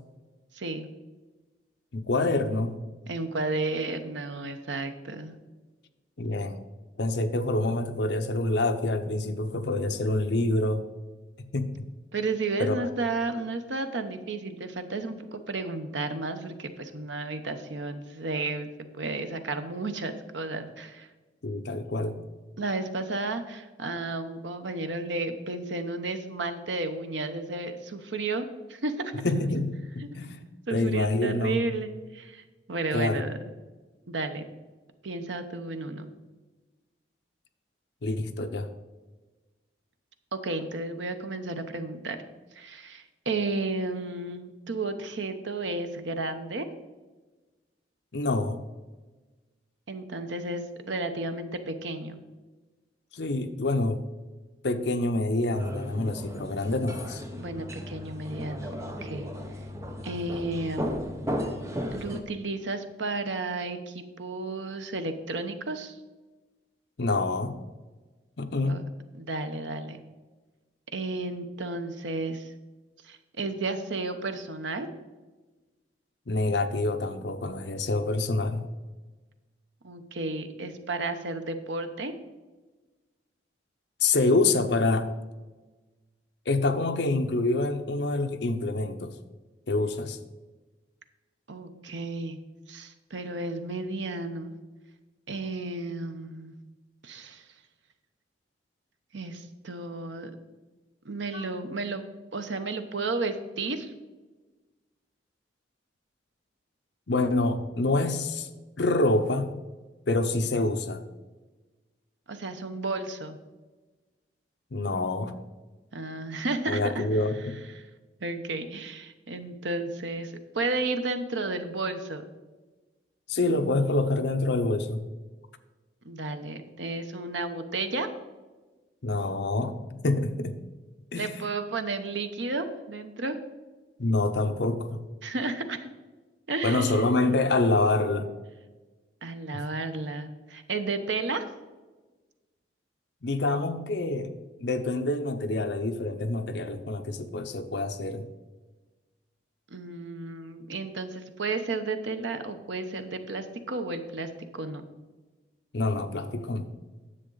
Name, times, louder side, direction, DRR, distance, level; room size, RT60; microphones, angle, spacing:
voice 1, 0.5-0.9 3.1-5.4 12.1-18.7 19.0-21.1 22.6-29.1 30.0-30.3 30.7-33.4 34.1-34.4 35.0-36.1 40.3-42.2 42.5-46.7 49.9-52.2 57.4-59.3 60.0-60.9 61.9-66.0 68.7-68.8 69.1-70.0 70.9-72.5 73.0-74.9 79.8-82.1 91.5-92.4 92.7-94.6 95.3-96.5 97.0-97.4 99.1-100.3 101.0-102.1 102.3-103.9 112.3-113.4 115.9-117.1 117.8-117.9 118.2-122.2 126.0-128.1 131.1-133.4 135.2-135.9 136.5-137.1 138.1-138.3 139.2-141.4 149.7-154.8, right 3 dB, 80° right, 8 dB, 0.9 m, -33 dB
voice 2, 1.9-2.8 6.2-6.6 7.0-10.9 11.4-11.9 12.6-12.9 21.4-22.2 29.2-30.4 30.7-31.7 32.9-33.2 38.0-38.7 48.1-48.6 53.1-54.1 54.6-57.2 67.0-67.6 68.4-68.8 76.3-78.7 84.0-85.1 86.5-89.2 89.7-90.2 101.3-101.5 107.1-108.5 108.8-109.5 110.1-111.0 114.7-115.4 116.7-117.6 123.3-125.1 129.0-130.6 131.1-131.3 134.0-135.1 136.6-138.3 139.5-139.6 143.2-144.3 144.6-148.3 155.7-156.7, left 2 dB, 65° left, 8 dB, 0.7 m, -27 dB
sound 1, 55.5-62.2, equal, 15° right, 0.7 m, -35 dB
10.0 x 7.4 x 3.9 m, 1.2 s
head